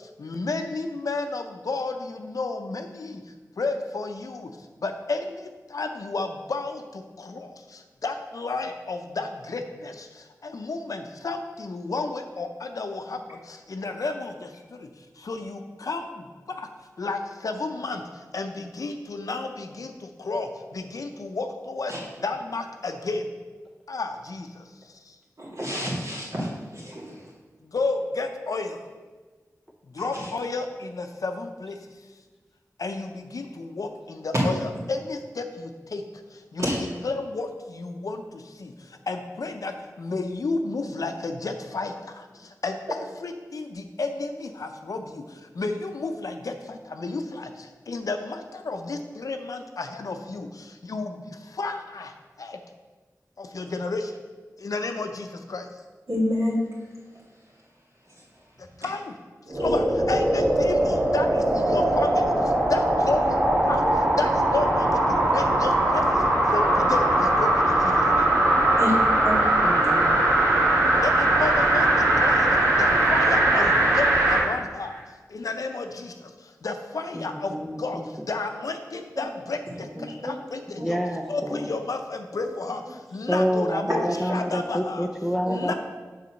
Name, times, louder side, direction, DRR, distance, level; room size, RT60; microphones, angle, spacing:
voice 1, 0.2-3.2 3.6-4.5 4.8-14.9 15.2-16.7 17.0-18.0 18.3-23.3 23.9-24.7 25.1-25.2 27.6-28.8 29.9-31.8 32.8-36.0 36.3-36.7 37.0-52.1 52.4-52.6 53.4-54.2 54.6-55.7 58.8-59.1 59.5-66.2 66.5-68.3 71.0-75.0 75.3-81.0 81.3-85.1 85.5-85.7, left 3 dB, 75° left, 6 dB, 0.6 m, -32 dB
voice 2, 25.4-27.2 30.1-30.3 36.6-36.8 56.1-56.6 59.6-59.7 63.8-63.9 68.8-68.9 69.2-69.4 69.9-70.0 79.9-80.3 85.5-85.6, left 1 dB, 55° right, -5 dB, 2.6 m, -29 dB
sound 1, 59.5-74.5 74.9-75.0, right 1 dB, 85° right, 1.8 m, -21 dB
voice 3, 69.6-70.2 77.1-78.1 80.0-80.2 80.8-81.7 83.3-85.7, equal, ahead, 3 dB, 0.5 m, -28 dB
6.8 x 4.2 x 6.4 m, 1.3 s
wide cardioid pair, 85°, 6 cm